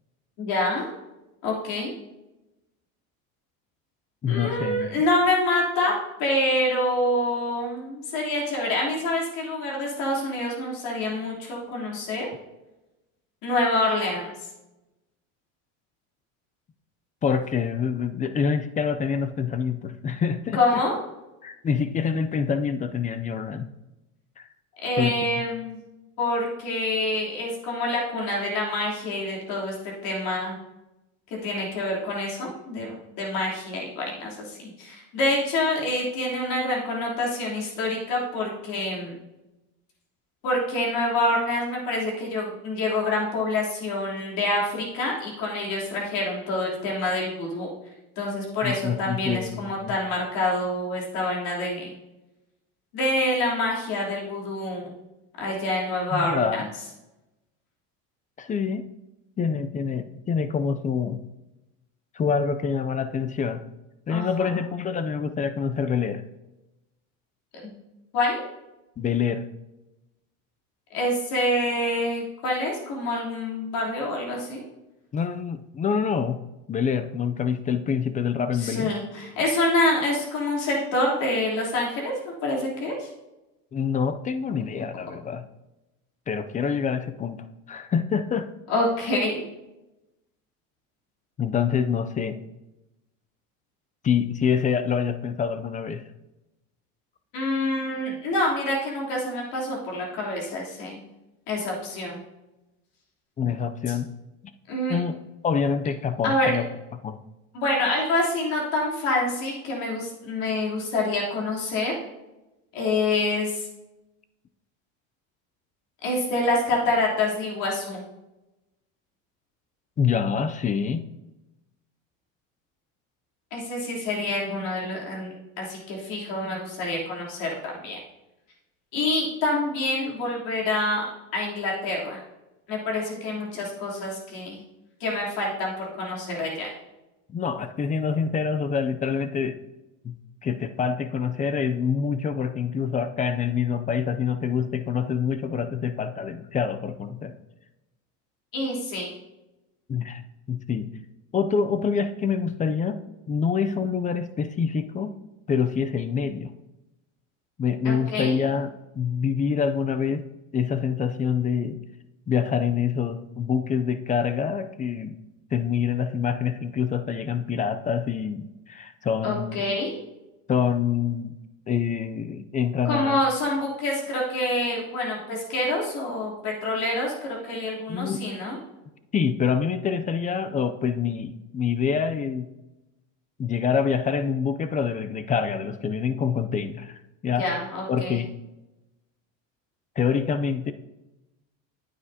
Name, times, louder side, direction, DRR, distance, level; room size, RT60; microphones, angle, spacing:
voice 1, 0.4-0.9 1.4-1.9 4.3-5.9 6.2-12.3 13.4-14.3 20.5-20.9 24.8-25.8 26.2-29.7 30.0-30.6 31.4-39.2 40.4-47.7 48.2-51.9 52.9-54.9 55.4-56.7 64.1-64.6 67.6-67.7 68.1-68.4 70.9-74.6 78.6-83.1 88.7-89.4 97.3-101.0 101.5-102.2 104.7-105.0 106.2-106.5 107.5-111.9 112.7-113.7 116.0-118.0 123.5-128.0 128.9-131.0 131.3-132.2 132.7-134.6 135.0-136.7 148.5-149.1 157.8-158.4 169.2-169.9 172.8-178.6 187.4-188.2, left 2 dB, 70° left, -3 dB, 3.3 m, -26 dB
voice 2, 4.2-5.0 17.2-20.8 21.4-23.7 25.0-25.4 48.6-50.0 56.1-56.7 58.4-58.8 59.4-61.2 62.1-63.6 64.1-66.2 69.0-69.5 75.1-76.4 76.7-78.9 83.7-85.5 86.3-88.5 91.4-92.4 94.0-96.0 103.4-104.1 104.9-105.2 105.4-106.6 107.0-107.2 120.0-121.1 137.3-139.6 140.0-147.3 149.9-150.2 150.5-150.9 151.3-153.0 153.3-155.2 155.5-156.5 157.6-160.3 160.5-161.8 162.3-165.2 165.5-169.6 170.5-171.4 171.7-173.2 177.9-178.2 179.1-182.5 183.4-187.5 187.9-188.3 190.0-190.7, left 6 dB, 20° left, 11 dB, 0.4 m, -26 dB
9.1 x 9.1 x 2.8 m, 0.99 s
supercardioid pair, 115°, 38 cm